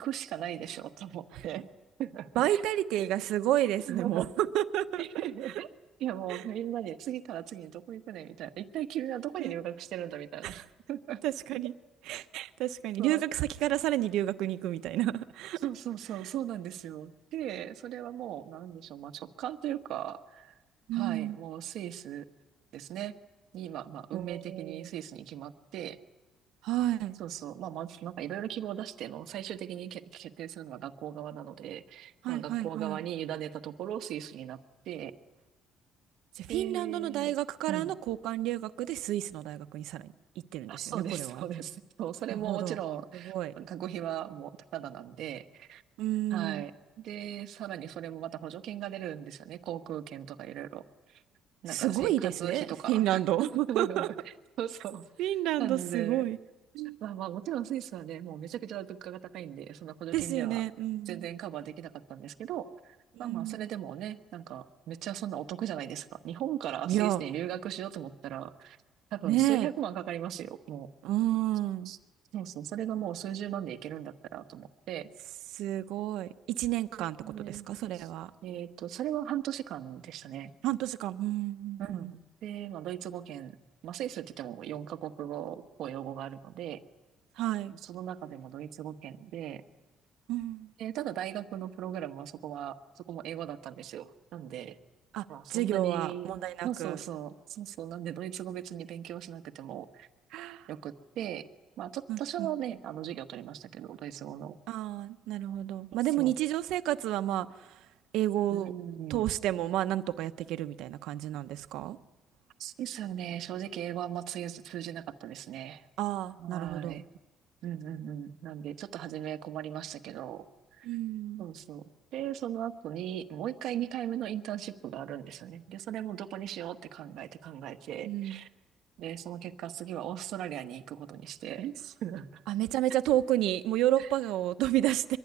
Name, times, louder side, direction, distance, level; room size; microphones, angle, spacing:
voice 1, 0.0-1.7 2.0-2.6 3.9-4.3 5.0-5.7 6.0-11.2 13.0-13.2 15.6-20.5 20.9-22.2 22.7-23.1 23.5-26.0 27.2-34.6 34.8-35.1 36.5-37.3 37.7-37.9 40.7-45.8 46.3-46.7 47.0-50.8 51.1-51.2 51.6-53.2 53.7-54.1 54.6-55.0 55.6-56.3 57.0-60.6 61.1-68.8 69.1-70.9 71.8-72.0 72.3-75.1 76.9-77.7 77.9-78.1 78.4-80.5 81.8-83.5 83.8-86.8 87.7-89.6 90.8-94.8 95.3-96.3 96.6-100.1 100.7-101.4 101.8-104.6 105.9-106.4 108.5-109.2 112.6-115.8 116.4-117.0 117.6-120.4 120.8-121.0 121.4-128.5 129.0-132.4 134.0-134.1, right 11 dB, 65° right, 1.5 m, -38 dB
voice 2, 2.3-5.0 6.3-6.4 9.4-9.5 10.4-10.6 11.2-11.7 12.1-15.6 20.9-21.4 24.1-24.9 26.6-27.2 32.2-33.0 36.4-40.1 40.5-41.4 42.3-42.8 43.1-43.5 46.0-46.6 51.7-54.1 55.2-56.4 56.7-57.0 60.1-61.3 63.1-63.7 66.9-67.2 69.2-69.7 71.0-71.9 75.5-77.2 77.5-78.3 80.6-82.1 87.4-87.7 90.3-90.7 95.1-95.2 95.5-97.0 100.3-100.7 102.1-102.5 104.7-107.8 108.1-108.7 109.1-112.0 116.0-117.0 120.8-121.5 128.0-128.4 132.5-135.2, right 14 dB, 85° right, 1.1 m, -30 dB
24.5 x 23.0 x 9.7 m
cardioid pair, 160°, 0 cm